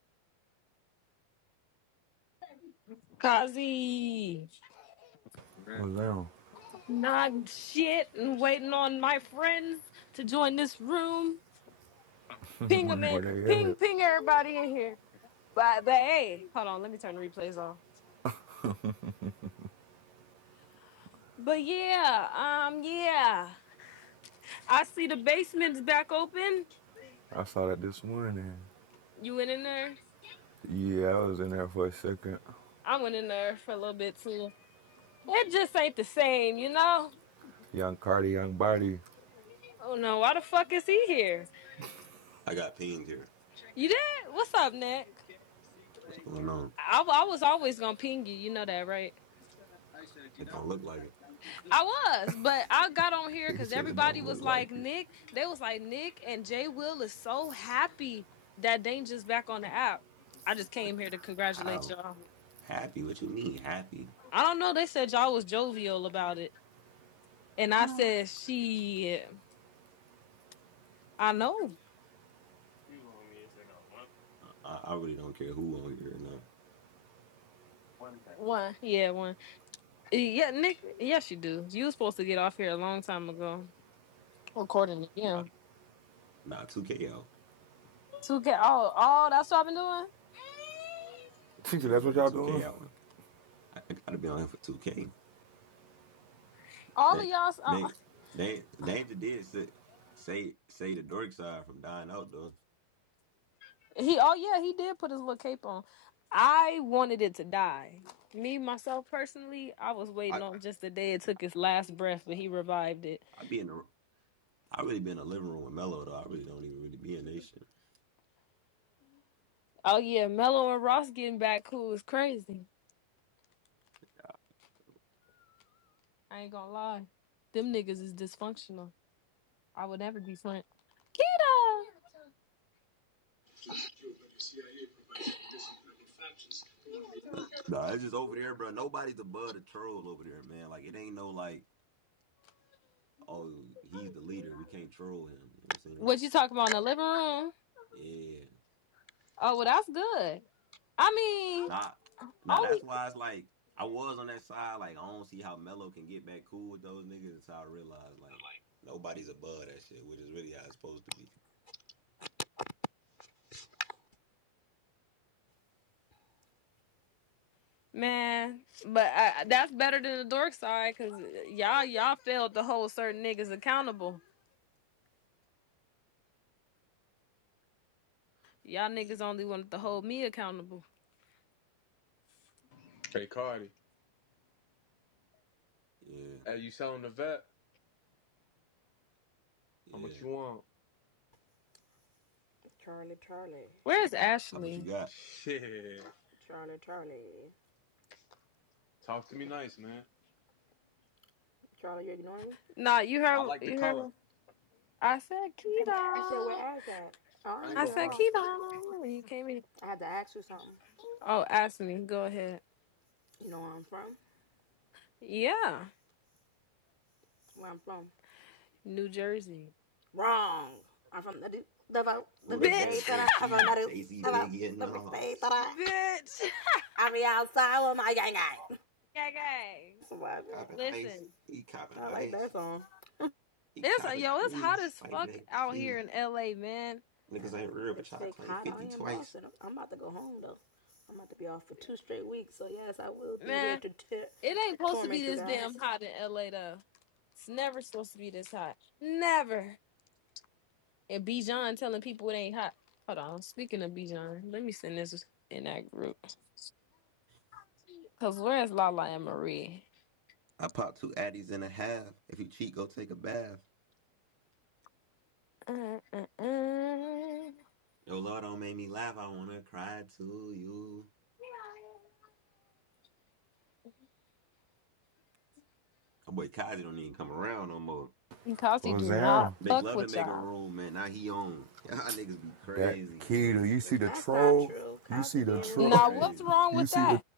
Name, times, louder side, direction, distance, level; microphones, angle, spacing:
voice 1, 3.2-4.5 5.7-5.8 6.6-11.4 12.7-13.2 13.5-15.0 15.6-17.8 21.4-24.1 24.4-26.7 27.0-27.1 29.2-30.4 30.7-30.8 32.8-34.5 35.3-37.1 37.4-37.5 39.6-41.8 43.6-45.4 46.0-46.3 46.8-49.1 49.9-50.6 51.2-58.2 58.6-60.0 60.5-62.1 64.3-66.5 67.6-69.4 71.2-71.8 72.9-74.1 78.0-79.6 80.1-83.7 84.6-85.5 88.1-91.3 96.7-97.9 103.6-105.8 106.3-113.5 119.8-122.6 126.3-127.1 127.5-128.9 129.8-130.6 131.2-132.3 136.9-137.5 138.2-138.3 143.9-144.6 146.0-147.5 147.8-148.0 149.4-150.4 151.0-151.7 152.5-152.8 167.9-174.2 178.7-180.8 193.9-194.9 202.8-204.1 205.0-207.0 207.8-209.6 211.0-212.6 215.2-215.9 218.9-219.7 222.5-223.7 224.3-224.4 225.8-226.9 229.2-229.9 230.7-231.3 233.8-237.0 243.4-243.8 244.4-246.8 247.5-248.7 249.0-249.8 251.1-252.7 253.1-255.2 255.5-256.7 257.5-257.6 257.9-259.8 265.7-267.6 271.4-272.0 278.5-280.4 285.8-287.2, left 13 dB, 75° left, 2.7 m, -31 dB
voice 2, 5.7-6.3 12.4-13.7 18.2-19.7 27.3-28.7 30.6-32.6 37.7-39.0 41.8-42.4 53.5-54.6 91.6-92.7 278.5-279.5 282.8-284.7 285.1-286.0 286.7-287.2, right 6 dB, 65° right, 5.1 m, -31 dB
voice 3, 42.5-43.3 46.1-46.7 50.4-51.1 61.1-61.2 61.5-61.9 62.6-64.1 67.7-68.0 74.4-76.4 85.3-85.4 86.4-87.3 91.8-92.1 92.5-92.9 93.8-95.1 97.1-97.3 97.7-97.9 98.3-99.7 100.2-102.5 110.3-110.5 113.4-113.9 114.7-117.5 124.2-124.3 137.3-141.6 143.3-145.5 145.9-146.0 147.9-148.5 151.7-152.0 152.4-153.5 153.8-158.4 158.8-161.0 186.0-186.4 189.9-190.2 194.5-195.1 222.5-225.2 228.6-228.7 230.5-231.1 231.5-232.4 233.8-234.8 235.0-235.4 235.7-236.0 237.3-239.3 260.6-263.6 268.1-271.1 276.3-278.1 279.6-283.7 285.5-285.7 286.0-286.3, right 4 dB, 40° right, 2.7 m, -40 dB
voice 4, 133.6-135.8 136.2-137.6 158.3-158.6 163.5-163.9 192.8-193.7 196.5-197.5 201.8-202.6 206.1-207.1 207.4-208.2 209.8-210.8 213.4-214.2 217.6-218.1 220.1-220.8 221.1-221.6 221.9-223.9 224.2-224.5 224.8-225.9 227.0-228.8 230.1-230.7 231.9-232.9 233.2-233.3 237.4-237.5 238.2-240.6 241.1-241.6 241.9-244.3 244.9-245.7 283.8-286.3, equal, 15° left, 2.8 m, -36 dB
voice 5, 182.7-183.7 186.5-187.5 189.9-190.6 195.1-196.2 198.1-198.2 199.0-200.1 203.3-204.1 207.6-208.2 210.6-210.7, left 7 dB, 55° left, 3.6 m, -40 dB
omnidirectional pair, 4.3 m